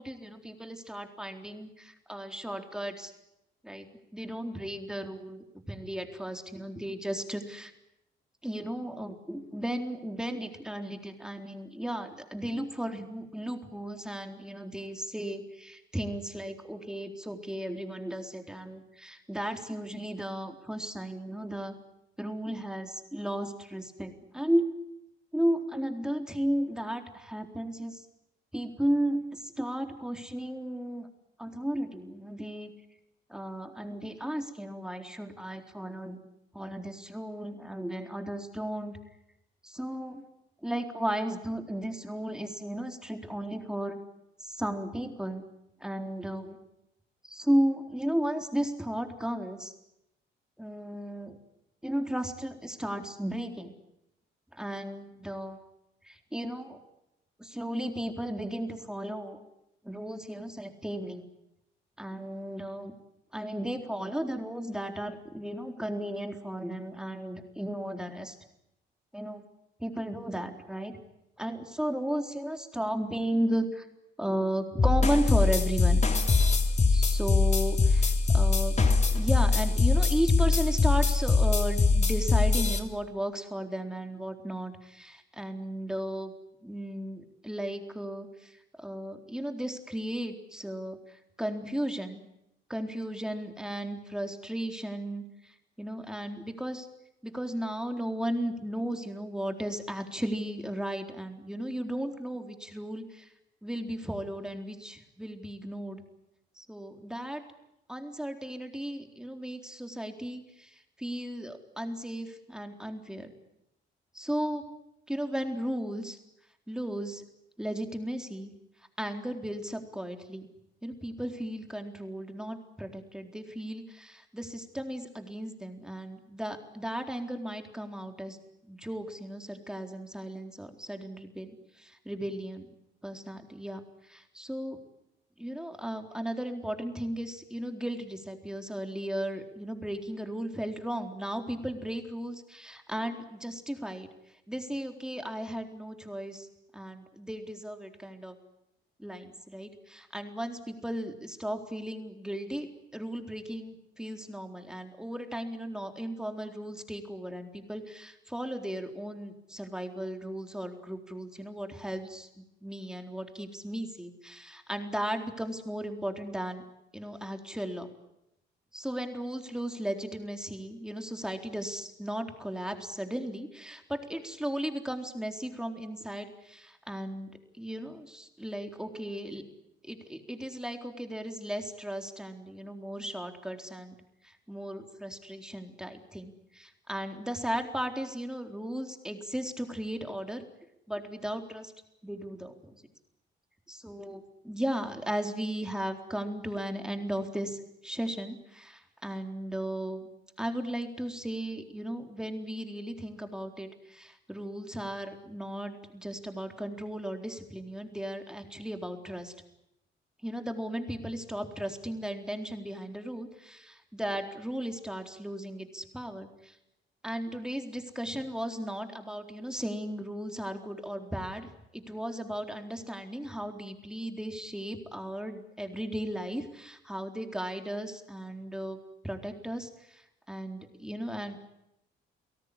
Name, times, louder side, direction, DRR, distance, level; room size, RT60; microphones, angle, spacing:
voice 1, 0.0-3.1 3.6-3.9 4.1-7.7 8.4-21.8 22.2-24.7 25.3-28.0 28.5-31.1 31.4-32.7 33.3-36.2 36.5-39.0 39.6-40.3 40.6-44.0 44.4-45.4 45.8-46.6 47.2-49.7 50.6-51.3 51.8-53.7 54.5-55.6 56.0-56.8 57.4-59.4 59.8-61.2 62.0-62.9 63.3-68.4 69.1-69.4 69.8-71.0 71.4-73.8 74.2-76.0 76.9-78.8 79.1-86.3 86.6-91.0 91.4-92.2 92.7-96.9 97.2-103.3 103.6-106.0 106.6-107.4 107.9-113.3 114.1-114.6 115.1-116.2 116.7-117.2 117.6-118.5 119.0-120.5 120.8-128.4 128.7-132.7 133.0-134.8 135.4-144.1 144.5-146.5 146.7-148.3 149.0-166.6 166.9-167.9 168.7-179.4 179.9-184.0 184.2-190.4 190.9-191.7 192.0-192.8 193.7-200.1 200.4-209.3 210.2-216.5 217.0-228.8 229.0-231.5, equal, 5° right, 5 dB, 3.9 m, -35 dB
sound 1, 74.8-82.8, left 3 dB, 35° left, 3.3 m, -23 dB
30.0 x 18.0 x 10.0 m, 0.85 s
cardioid pair, 90°, 20 cm